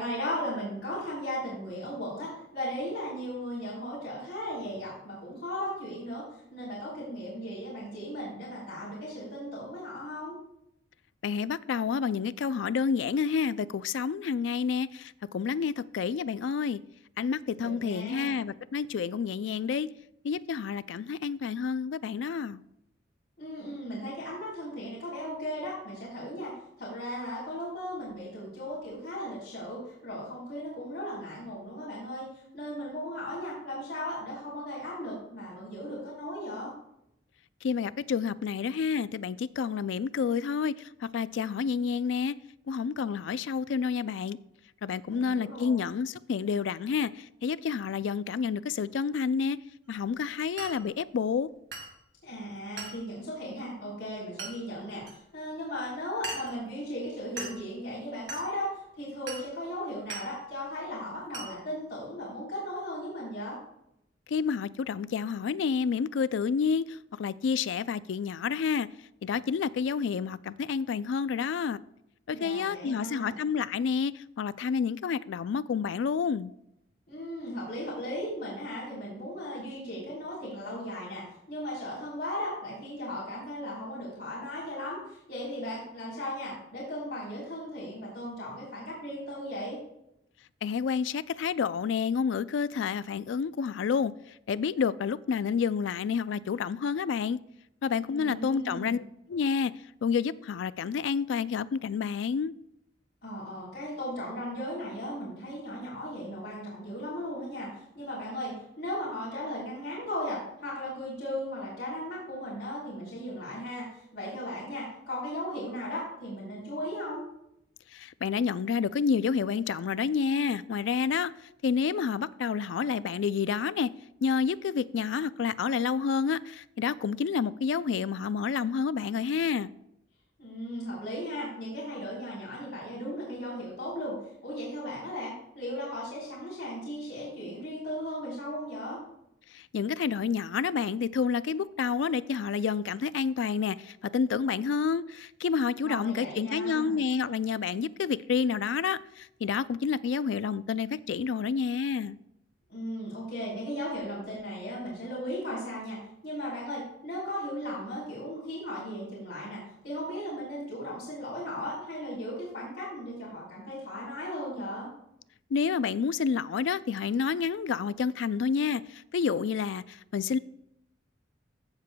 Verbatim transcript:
Ngoài đó là mình có tham gia tình nguyện ở quận á, và để ý là nhiều người nhận hỗ trợ khá là dè dặt mà cũng khó bắt chuyện nữa. Nên bạn có kinh nghiệm gì á, bạn chỉ mình để mà tạo được cái sự tin tưởng với họ không? Bạn hãy bắt đầu á bằng những cái câu hỏi đơn giản thôi ha, về cuộc sống hàng ngày nè, và cũng lắng nghe thật kỹ nha bạn ơi. Ánh mắt thì thân Được thiện nha. ha, và cách nói chuyện cũng nhẹ nhàng đi, để giúp cho họ là cảm thấy an toàn hơn với bạn đó. Ừm, ừm, mình thấy cái ánh mắt thân thiện này có vẻ ok đó, mình sẽ thử nha. Thật ra là có lúc á, mình bị từ chối, kiểu, khá là lịch sự, rồi không khí nó cũng rất là ngại ngùng luôn á bạn ơi. Nên mình muốn hỏi nha, làm sao á để không có gây áp lực mà vẫn giữ được kết nối vậy? Khi mà gặp cái trường hợp này đó ha, thì bạn chỉ cần là mỉm cười thôi, hoặc là chào hỏi nhẹ nhàng nè, cũng không cần là hỏi sâu thêm đâu nha bạn. Rồi bạn cũng Mình nên là hiểu kiên rồi. nhẫn xuất hiện đều đặn ha, để giúp cho họ là dần cảm nhận được cái sự chân thành nè, mà không có thấy á là bị ép buộc. À, kiên nhẫn xuất hiện ha, ok, mình sẽ ghi nhận nè. Ờ, nhưng mà nếu á mà mình duy trì cái sự hiện diện vậy như bạn nói đó, thì thường sẽ có dấu hiệu nào đó cho thấy là họ bắt đầu là tin tưởng và muốn kết nối hơn với mình vậy? Khi mà họ chủ động chào hỏi nè, mỉm cười tự nhiên, hoặc là chia sẻ vài chuyện nhỏ đó ha, thì đó chính là cái dấu hiệu mà họ cảm thấy an toàn hơn rồi đó. Đôi khi Ra á, thì vậy họ sẽ hỏi ha. thăm lại nè, hoặc là tham gia những cái hoạt động á cùng bạn luôn. Ừm, hợp lý, hợp lý. Mình á hả, thì mình muốn, ơ, duy trì kết nối thiệt là lâu dài nè, nhưng mà sợ thân quá đó, lại khiến cho họ cảm thấy là hông có được thoải mái cho lắm. Vậy thì bạn làm sao nha, để cân bằng giữa thân thiện và tôn trọng cái khoảng cách riêng tư vậy? Bạn hãy quan sát cái thái độ nè, ngôn ngữ cơ thể và phản ứng của họ luôn, để biết được là lúc nào nên dừng lại nè, hoặc là chủ động hơn á bạn. Rồi bạn cũng nên là tôn trọng ranh Ừm. giới nha, luôn vô giúp họ là cảm thấy an toàn khi ở bên cạnh bạn. Ờ, ờ, cái tôn trọng ranh giới này á, mình thấy nhỏ nhỏ vậy mà quan trọng dữ lắm luôn á nha. Nhưng mà bạn ơi, nếu mà họ trả lời ngắn ngắn thôi à, hoặc là cười trừ, hoặc là tránh ánh mắt của mình á, thì mình sẽ dừng lại ha. Vậy theo bạn nha, còn cái dấu hiệu nào đó thì mình nên chú ý hông? Bạn đã nhận ra được có nhiều dấu hiệu quan trọng rồi đó nha. Ngoài ra đó, thì nếu mà họ bắt đầu là hỏi lại bạn điều gì đó nè, nhờ giúp cái việc nhỏ hoặc là ở lại lâu hơn á, thì đó cũng chính là một cái dấu hiệu mà họ mở lòng hơn với bạn rồi ha. Ừm, hợp lý ha. Những cái thay đổi nhỏ nhỏ như vậy á, đúng là cái dấu hiệu tốt luôn. Ủa vậy theo bạn á bạn, liệu là họ sẽ sẵn sàng chia sẻ chuyện riêng tư hơn về sau không vậy? Những cái thay đổi nhỏ đó bạn, thì thường là cái bước đầu đó, để cho họ là dần cảm thấy an toàn nè, và tin tưởng bạn hơn. Khi mà họ chủ Ra động là kể vậy chuyện cá nhân ha. nè, hoặc là nhờ bạn giúp cái việc riêng nào đó đó, thì đó cũng chính là cái dấu hiệu lòng tin đang phát triển rồi đó nha. Ừm, ô mấy cái dấu hiệu lòng tin này á, mình sẽ lưu ý coi sao nha. Nhưng mà bạn ơi, nếu có hiểu lầm á, kiểu, khiến họ dè chừng lại nè, thì không biết là mình nên chủ động xin lỗi họ á, hay là giữ cái khoảng cách để cho họ cảm thấy thoải mái hơn vậy? Nếu mà bạn muốn xin lỗi đó, thì hãy nói ngắn gọn và chân thành thôi nha. Ví dụ như là: "Mình xin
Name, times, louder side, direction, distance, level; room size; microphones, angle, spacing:
voice 1, 0.0-10.4 17.6-18.4 23.4-26.5 26.8-36.7 45.1-45.8 52.2-63.6 72.3-73.3 77.1-89.8 98.1-99.0 103.2-107.7 107.9-113.8 114.1-117.2 130.4-134.2 134.4-139.0 145.8-147.0 152.7-164.9, equal, 60° left, 3.7 m, -37 dB
voice 2, 11.2-16.8 17.2-19.9 20.2-22.6 37.6-42.4 42.7-44.4 44.8-49.6 49.9-51.5 64.3-68.9 69.2-71.8 72.3-76.5 90.6-94.1 94.5-97.4 97.8-99.0 99.3-99.7 100.0-102.5 117.9-121.3 121.6-123.9 124.2-129.7 139.5-152.2 165.5-170.4, left 6 dB, 85° left, 0.3 m, -29 dB
Glass, 50.6-50.8 51.7-51.9 52.8-53.0 54.4-54.6 55.1-55.2 56.2-56.6 57.4-57.6 58.3-58.5 59.3-59.5 60.1-60.3 61.3-61.5, right 3 dB, 75° right, 2.1 m, -38 dB
16.0 x 6.7 x 2.2 m
head